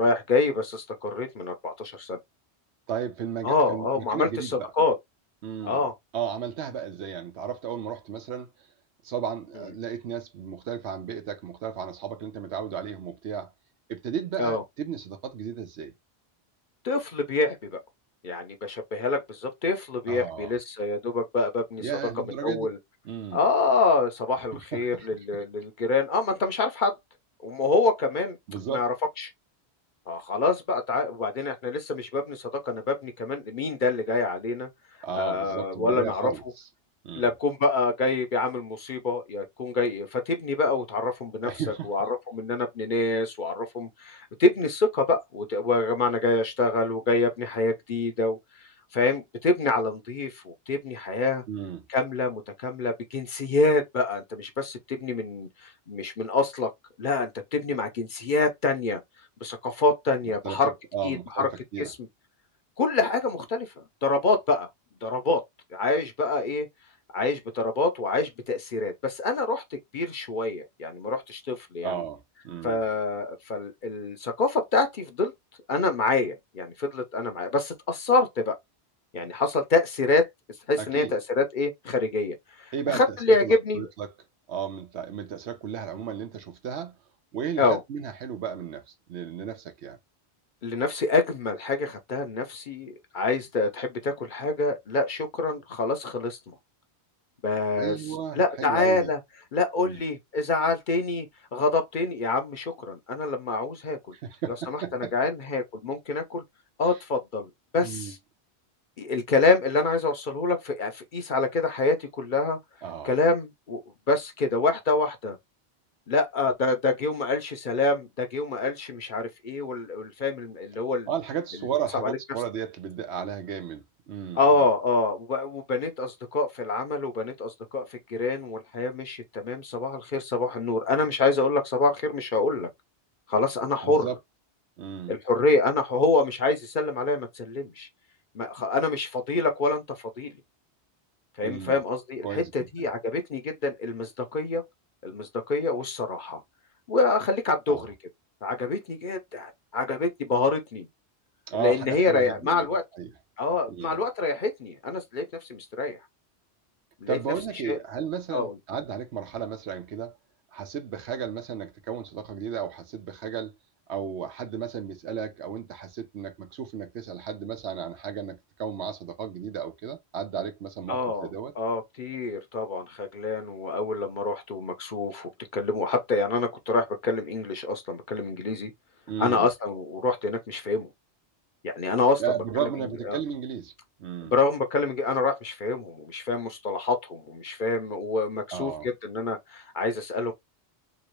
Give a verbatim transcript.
رايح جاي بس استقريت من أربعتاشر سنة. طيب في المجا في آه، آه، المكان وعملت الجديد بقى الصداقات. إمم، آه. آه، عملتها بقى إزاي يعني؟ أنت عرفت أول ما رُحت مثلًا طبعًا آآ، إمم. لقيت ناس مختلفة عن بيئتك، مختلفة عن أصحابك اللي أنت متعوّد عليهم وبتاع، ابتديت بقى آه. تبني صداقات جديدة إزاي؟ طفل بيحبي بقى، يعني باشبّيها لك بالضبط، طفل بيحبي آه، لسه يا دوبك بقى بابني ياه صداقة من للدرجة دي! أول إمم. آه، صباح الخير لل للجيران، آه، ما أنت مش عارف حد، وما هو كمان ما بالضبط. يعرفكش، فخلاص بقى تع وبعدين إحنا لسه مش بابني صداقة، أنا بابني كمان مين ده اللي جاي علينا آه، آآ، بالضبط، ولا بداية نعرفه، خالص. لا إمم. تكون بقى جاي بيعمل مصيبة، يا تكون جاي فتبني بقى وتعرّفهم بنَفْسك أيوه. وعرّفهم إن أنا ابن ناس وعرّفهم تبني الثقة بقى وت ويا جماعة أنا جاي أشتغل وجاي أبني حياة جديدة و فاهم، بتبني على نضيف وبتبني حياة إمم. كاملة متكاملة بجنسيات بقى، أنت مش بس بتبني من مش من أصلك، لأ أنت بتبني مع جنسيات تانية، بثقافات تانية، مختلفة بحركة آه، إيد، مختلفة بحركة كتيرة. جسم. كل حاجة مختلفة، ضربات بقى، ضربات، عايش بقى إيه، عايش بضربات وعايش بتأثيرات، بس أنا رُحت كبير شوية، يعني ما رُحتش طفل يعني، آه، ف إمم. فال الثقافة بتاعتي فضلت أنا معايا، يعني فضلت أنا معايا، بس اتأثّرت بقى، يعني حصل تأثيرات بس تحس إن هي أكيد. تأثيرات إيه، خارجية، إيه بقى أخدت اللي التأثيرات اللي يعجبني حصلت لك آه، من الت من التأثيرات كلّها عمومًا اللي أنت شُفتها، وإيه اللي خدت آه. منها حلو بقى من نفس ل لنفسك يعني؟ لنفسي أجمل حاجة خدتها لنفسي، عايز ت تحب تاكل حاجة، لأ شكرًا، خلاص خلصنا. بس، أيوه، لأ حلو أوي ده. تعالَ، لأ قُل إمم. لي، زعّلتني، غضبتني، يا عم شكرًا، أنا لمّا أعوز هاكل، لو سمحت أنا جعان هاكل، ممكن آكل؟ آه اتفضل، إمم. بس الكلام اللي أنا عايز أوصّله لك ف ف قيس على كده حياتي كلّها آه. كلام و بس كده، واحدة، واحدة، لأ ده ده جِه وما قالش سلام، ده جِه وما قالش مش عارف إيه وال وال فاهم ال اللي هو ال آه، الحاجات اللي الصغيرة بتصعب الحاجات عليك الصغيرة نَفْسك. ديّة اللي بتدِّق عليها جامد. إمم، إمم. آه، آه، وب وبنيت أصدقاء في العمل، وبنيت أصدقاء في الجيران، والحياة مشيت تمام، صباح الخير، صباح النور، أنا مش عايز أقول لك صباح الخير مش هاقول لك، خلاص أنا حُر، بالضبط. إمم. الحرية أنا ح هو مش عايز يسلِّم عليَّ ما تسلِّمش، ما خ أنا مش فاضي لك ولا أنت فاضي لي، فاهم إمم. فاهم قصدي؟ كويس الحتّة دي جدًا. عجبتني جدًا المصداقية المصداقية والصراحة، وخلّيك على الدغري آه. كده، عجبتني جدًا، عجبتني، بهرتني. آه، لإن حاجة هي حلوة ري جدًا مع دي، الوقت صحيح. آه، مع إمم. الوقت ريّحتني، أنا س لقيت نفسي مستريّح، طب لقيت باقول نفسي لك شا إيه، هل مثلًا آه، عدّى عليك مرحلة مثلًا كده حسيت بخجل مثلًا إنك تكوّن صداقة جديدة أو حسيت بخجل أو حد مثلًا بيسألك أو أنت حسيت إنك مكسوف إنك تسأل حد مثلًا عن حاجة إنك تكوّن معاه صداقات جديدة أو كده، عدّى عليك مثلًا موقف زي آه، دوّة؟ آه كتير طبعًا خجلان، وأول لمّا رُحت ومكسوف وبتتكلموا حتى يعني أنا كنت رايح باتكلم English أصلًا، باتكلم إنجليزي، أنا إمم. أصلًا ورُحت هناك مش فاهمهم، يعني أنا أصلًا ياه! باتكلم بالرغم إنك إنج آه، بتتكلم إنجليزي. إمم. برغم باتكلم إنج أنا رايح مش فاهمهم، ومش فاهم مصطلحاتهم، ومش فاهم ومكسوف آه. جدًا إن أنا عايز أسألهم.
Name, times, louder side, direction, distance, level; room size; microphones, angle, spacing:
voice 1, 0.0-2.2 3.4-4.9 5.6-5.9 14.4-14.6 16.8-17.8 18.2-21.9 22.2-22.8 23.3-26.9 27.4-28.4 28.7-28.9 29.2-29.3 30.1-34.7 35.1-36.3 37.2-41.5 41.8-48.4 48.9-51.4 51.9-56.7 57.0-59.0 59.4-60.7 61.0-61.5 61.8-62.0 62.8-63.7 64.0-64.7 65.0-65.4 65.7-66.7 67.1-71.9 72.6-75.3 75.7-78.6 79.1-80.3 80.7-82.3 82.7-83.9 87.6-87.8 90.6-96.5 97.4-98.0 98.3-99.2 99.5-101.3 101.5-104.0 104.7-106.4 106.8-108.2 109.0-112.6 113.0-113.8 114.1-115.4 116.1-121.1 122.0-122.2 124.4-132.7 133.3-134.1 135.1-137.9 138.3-139.8 140.2-140.3 141.4-144.6 145.0-146.4 146.9-147.9 148.4-150.9 151.6-152.8 153.4-155.2 155.5-156.0 157.0-157.2 157.6-157.8 158.3-158.5 170.9-171.3 171.6-178.7 179.2-180.9 181.6-182.2 182.6-182.7 183.0-183.2 184.3-190.3, left 3 dB, 50° left, 0.8 m, -26 dB
voice 2, 2.9-4.7 5.4-5.8 6.1-8.5 9.0-13.5 13.9-15.9 20.1-20.5 21.8-22.7 23.0-23.4 24.5-25.1 28.5-28.8 35.0-36.4 37.0-37.3 41.4-41.9 51.5-51.8 60.4-61.9 71.8-72.8 80.8-81.1 82.7-83.0 83.3-84.1 84.5-87.0 87.3-90.0 97.8-99.1 99.8-100.0 104.2-105.1 106.8-107.0 107.8-108.1 112.8-113.1 121.1-124.7 133.8-134.2 134.8-135.1 141.4-141.7 142.2-142.7 147.7-147.9 151.5-152.7 152.9-153.1 153.7-154.0 157.1-160.2 160.5-163.5 163.9-171.5 179.1-179.5 182.2-183.7 184.0-184.3 188.5-188.9, right 8 dB, 75° right, 1.0 m, -34 dB
3.1 x 3.0 x 3.0 m
omnidirectional pair, 1.1 m